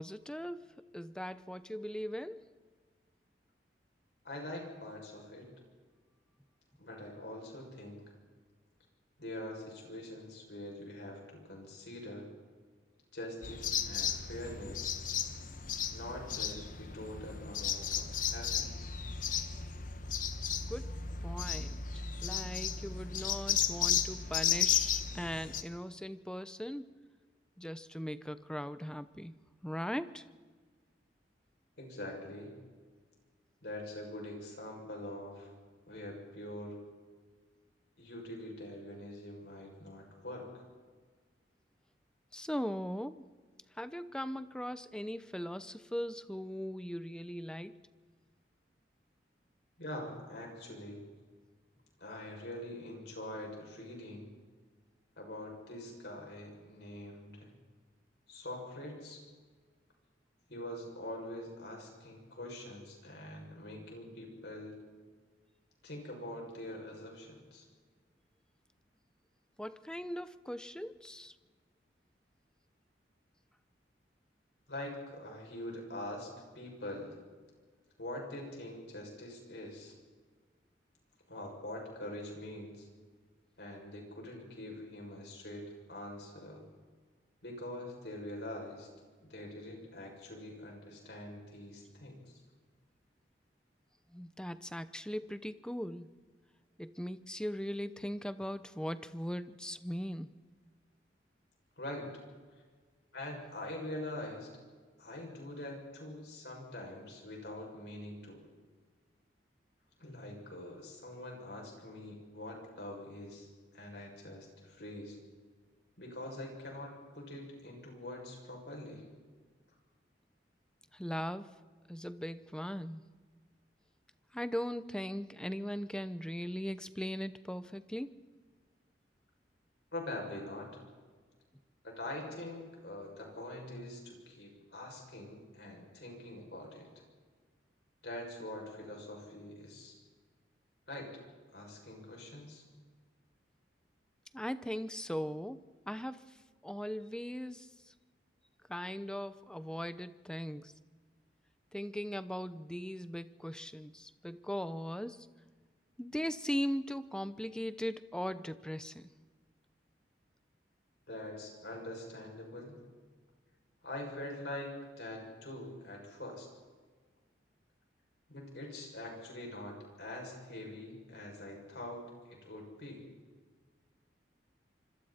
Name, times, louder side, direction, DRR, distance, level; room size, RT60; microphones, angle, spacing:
voice 1, 0.0-2.5 20.6-20.9 21.2-26.9 27.6-29.3 29.6-30.2 42.3-43.3 43.7-47.8 69.6-71.3 94.1-96.1 96.8-100.3 120.9-121.5 121.9-123.0 124.3-128.1 144.3-145.6 145.9-146.4 146.6-147.9 148.7-150.7 151.7-155.3 156.0-159.1, equal, 5° left, 12 dB, 0.7 m, -39 dB
voice 2, 4.2-5.5 6.8-8.0 9.2-12.3 13.1-14.9 15.9-19.0 31.8-32.6 33.6-35.5 35.8-36.8 38.0-40.6 49.8-51.0 52.0-54.3 55.2-57.5 58.3-59.2 60.5-64.7 65.8-67.6 74.7-77.1 78.0-79.9 81.3-82.9 83.6-86.6 87.4-88.9 89.2-92.3 101.8-102.1 103.1-104.5 105.0-108.4 110.0-113.5 113.7-115.2 116.0-119.0 129.9-130.7 131.8-136.9 138.0-139.9 140.9-141.1 141.5-142.6 161.1-162.8 163.8-166.5 168.3-173.1, left 1 dB, 65° left, 0 dB, 6.8 m, -44 dB
sound 1, 13.4-25.6, left 8 dB, 45° left, 1.1 m, -34 dB
25.5 x 25.5 x 4.4 m, 1.5 s
head